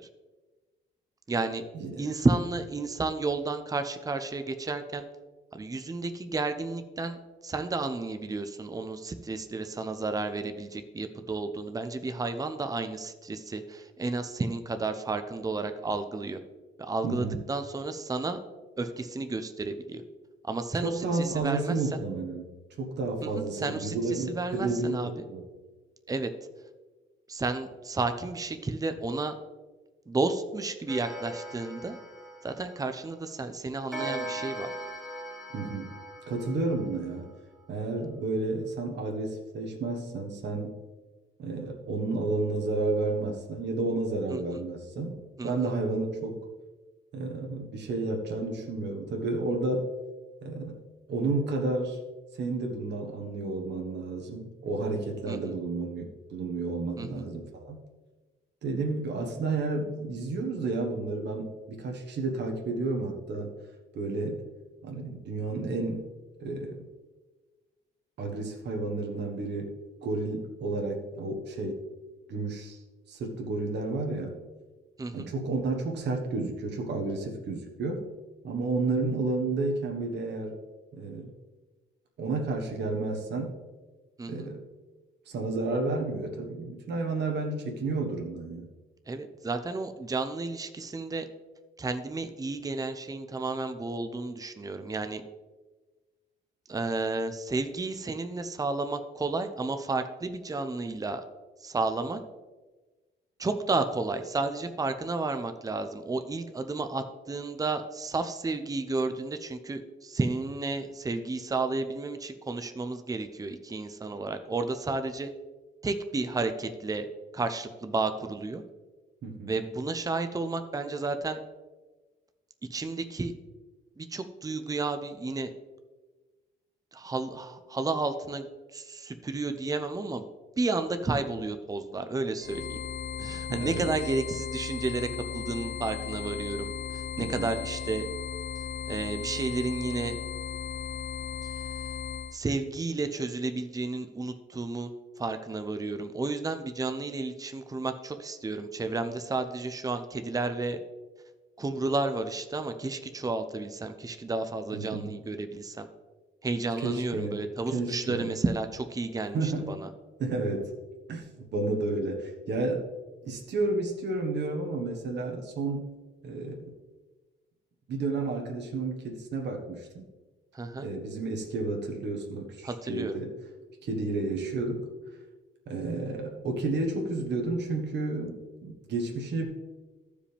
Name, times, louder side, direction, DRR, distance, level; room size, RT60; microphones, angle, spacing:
voice 1, 1.3-1.6 2.0-5.1 5.5-7.2 7.4-16.4 16.8-18.4 18.8-20.0 20.4-22.0 23.2-25.2 26.1-26.3 27.3-29.3 30.1-32.0 32.4-34.7 44.3-44.4 45.4-45.7 55.3-55.5 57.0-57.1 75.0-75.3 84.2-84.5 89.1-91.3 91.8-95.2 96.7-101.2 101.6-102.2 103.4-115.3 115.8-117.1 117.3-118.6 119.5-121.4 122.7-123.3 124.0-125.5 126.9-128.5 128.7-130.3 130.6-132.8 133.2-138.1 138.9-140.1 141.4-141.7 142.3-150.8 151.6-155.9 156.4-159.9 170.5-170.9 172.6-173.2, right 3 dB, 20° right, 8 dB, 0.7 m, -32 dB
voice 2, 17.0-17.4 20.8-22.5 22.8-25.4 35.5-35.9 36.3-37.3 37.7-40.7 41.4-45.2 45.4-46.4 47.1-49.9 50.4-50.8 51.1-52.0 52.4-57.8 58.6-63.5 63.9-64.4 64.8-66.0 66.4-66.8 68.2-69.7 70.0-71.8 72.3-72.8 73.1-74.4 75.1-78.0 78.4-80.5 80.9-81.3 82.2-83.6 84.3-84.6 85.3-88.7 119.2-119.5 133.5-134.0 137.2-137.5 154.7-155.1 156.8-157.4 157.7-158.3 159.3-159.7 160.2-160.7 161.1-162.8 163.2-165.9 166.2-166.7 167.9-170.0 170.8-173.3 173.8-174.9 175.7-179.5, right 3 dB, 60° right, 1 dB, 1.4 m, -31 dB
Clock, 30.9-33.1 33.9-37.3, right 1 dB, ahead, 2.6 m, -40 dB
sound 1, 132.4-142.4, left 7 dB, 50° left, 0.6 m, -36 dB
14.0 x 5.1 x 3.4 m, 1.3 s
cardioid pair, 90°, 20 cm